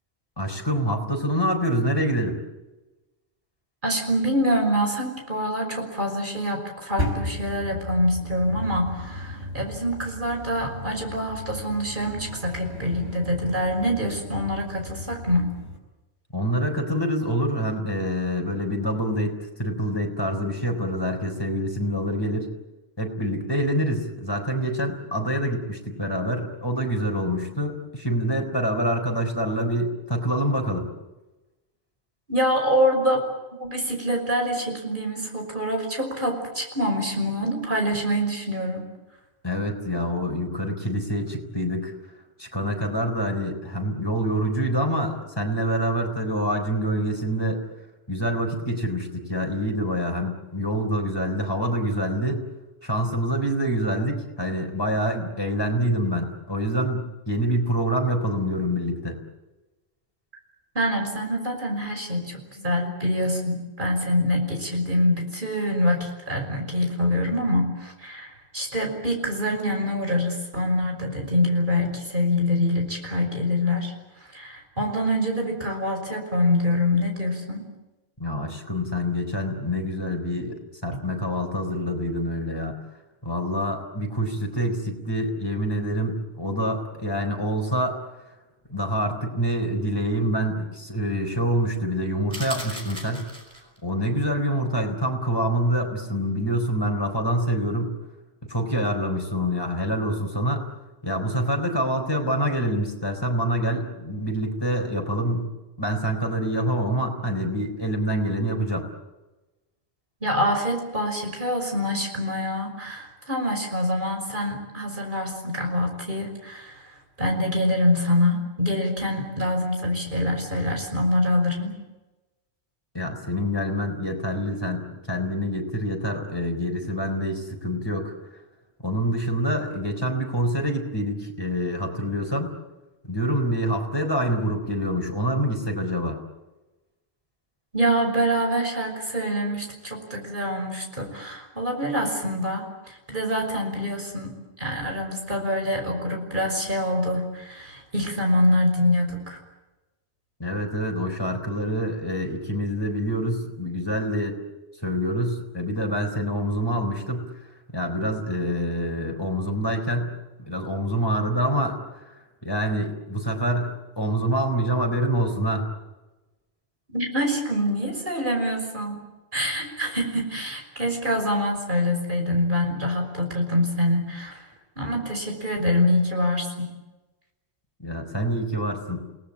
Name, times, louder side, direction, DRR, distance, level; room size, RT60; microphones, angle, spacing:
voice 1, 0.4-2.4 16.3-22.5 23.0-30.9 39.4-41.9 42.4-47.6 48.1-52.4 52.8-59.2 78.2-80.6 80.8-82.7 83.2-88.0 88.7-93.3 93.8-97.9 98.4-100.6 101.0-105.5 105.8-108.9 122.9-128.1 128.8-132.5 133.0-136.2 150.4-154.4 154.8-157.3 157.7-160.1 160.4-161.8 162.1-165.7 177.8-179.0, equal, 20° left, 3 dB, 4.2 m, -26 dB
voice 2, 3.8-15.5 32.3-33.2 33.6-38.8 60.7-73.9 74.3-77.6 110.2-116.8 117.2-121.7 137.7-144.3 144.6-149.4 166.9-169.0 169.3-174.4 174.8-176.7, left 1 dB, 50° right, 3 dB, 6.2 m, -25 dB
sound 1, 7.0-15.8, left 1 dB, 85° right, 4.7 m, -35 dB
sound 2, 92.3-93.8, equal, 25° right, 5.8 m, -38 dB
29.0 x 19.0 x 8.7 m, 1.1 s
omnidirectional pair, 1.1 m